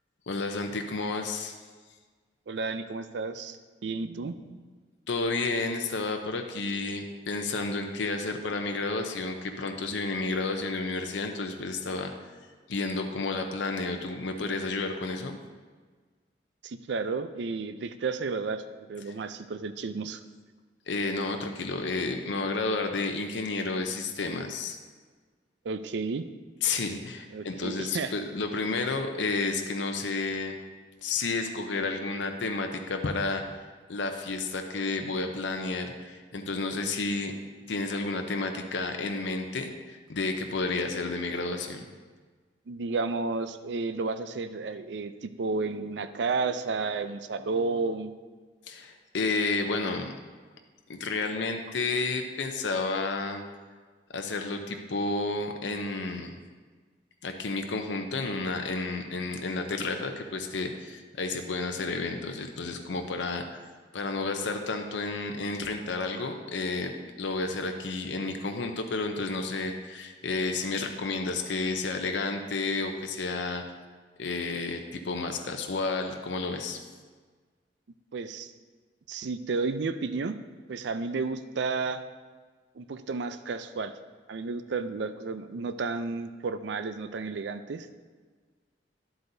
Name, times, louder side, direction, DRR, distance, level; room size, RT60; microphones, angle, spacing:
voice 1, 0.3-1.5 5.1-12.1 12.7-15.4 19.1-19.2 20.9-24.8 26.6-30.6 31.0-33.4 33.9-37.3 37.7-41.8 48.7-50.1 50.9-53.4 54.1-56.4 57.2-63.6 63.9-66.9 67.2-73.6 74.2-76.8, left 3 dB, 85° left, 4 dB, 0.6 m, -31 dB
voice 2, 2.5-4.6 16.6-18.6 18.9-20.2 25.6-26.2 27.3-28.1 42.7-48.1 78.1-78.5 79.1-80.4 80.7-82.0 82.8-83.9 84.3-87.9, right 4 dB, 75° right, 11 dB, 0.5 m, -32 dB
11.0 x 7.8 x 2.7 m, 1.5 s
head